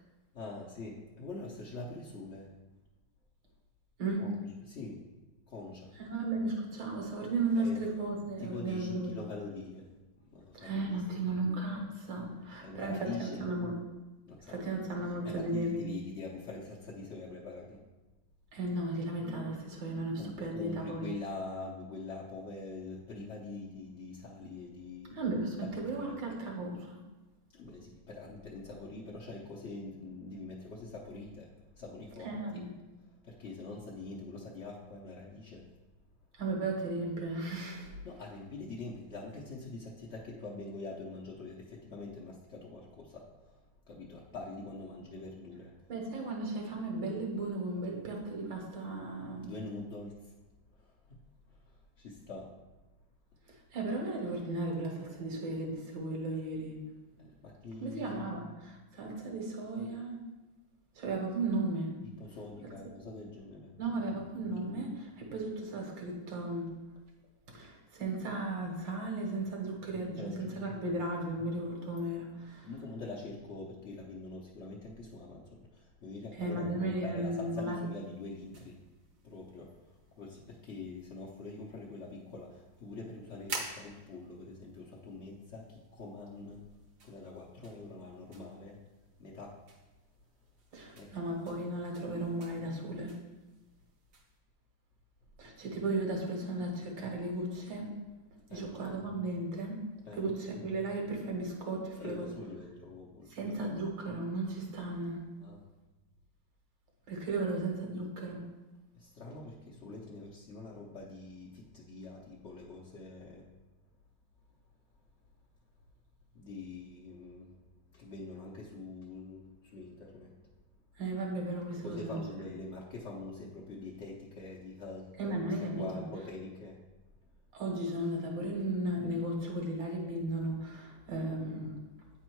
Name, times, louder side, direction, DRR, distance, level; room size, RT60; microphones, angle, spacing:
voice 1, 0.3-2.5 4.2-5.0 5.5-5.9 7.6-7.9 8.4-9.9 10.3-11.4 12.2-13.5 14.3-14.8 15.2-17.8 20.2-26.2 27.5-31.5 31.7-32.6 33.1-35.7 38.0-46.0 49.4-50.3 50.7-51.2 51.5-52.5 57.2-58.2 62.0-63.7 64.2-64.4 69.9-70.6 72.6-78.8 79.2-86.7 87.0-88.8 89.2-89.5 91.0-91.2 98.5-98.7 100.1-100.3 102.0-103.5 105.4-105.6 108.9-113.4 116.3-117.5 117.9-120.5 121.7-126.8, left 3 dB, 65° left, -4 dB, 0.6 m, -45 dB
voice 2, 6.0-9.1 10.5-13.7 14.5-15.8 18.5-21.1 25.1-27.0 32.2-32.7 36.4-38.0 45.9-49.5 53.7-56.8 57.8-60.2 61.0-61.9 63.8-66.7 67.5-72.7 76.4-77.8 90.7-93.2 95.4-97.9 98.5-99.8 100.1-102.3 103.3-105.2 107.1-108.4 121.0-122.2 125.2-126.0 127.5-131.7, right 2 dB, 70° right, 0 dB, 1.7 m, -35 dB
sound 1, 77.9-94.4, right 3 dB, 50° right, 1.1 m, -51 dB
8.5 x 3.6 x 4.4 m, 1.1 s
omnidirectional pair, 2.2 m